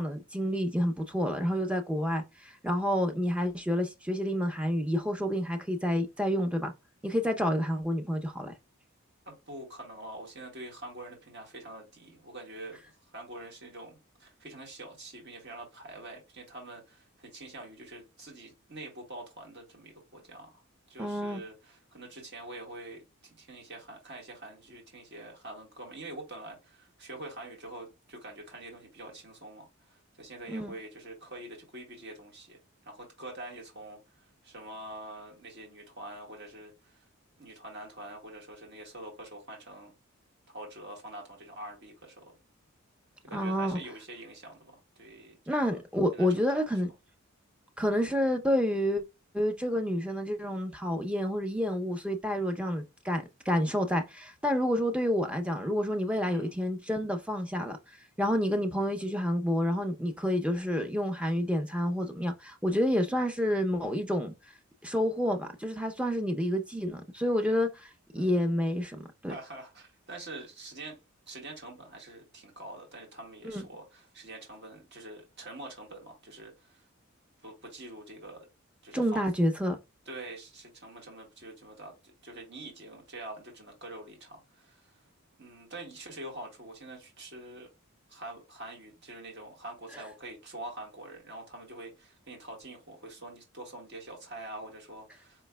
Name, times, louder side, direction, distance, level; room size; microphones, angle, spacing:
voice 1, 0.0-6.7 7.0-8.5 21.0-21.4 30.5-30.8 43.3-43.8 45.5-46.9 47.8-49.0 49.3-57.8 58.2-64.3 64.8-69.3 73.4-73.6 78.9-79.8, equal, 5° right, 0.5 m, -29 dB
voice 2, 9.2-12.8 13.1-20.6 20.9-32.6 32.8-37.0 37.4-39.9 40.5-42.3 43.3-45.7 46.1-46.6 56.2-56.5 68.2-68.4 69.3-71.0 71.3-76.9 77.4-78.5 78.8-79.2 80.0-81.9 82.2-85.0 85.4-87.7 88.1-95.5, right 2 dB, 50° right, 1.6 m, -45 dB
4.9 x 3.1 x 2.2 m
head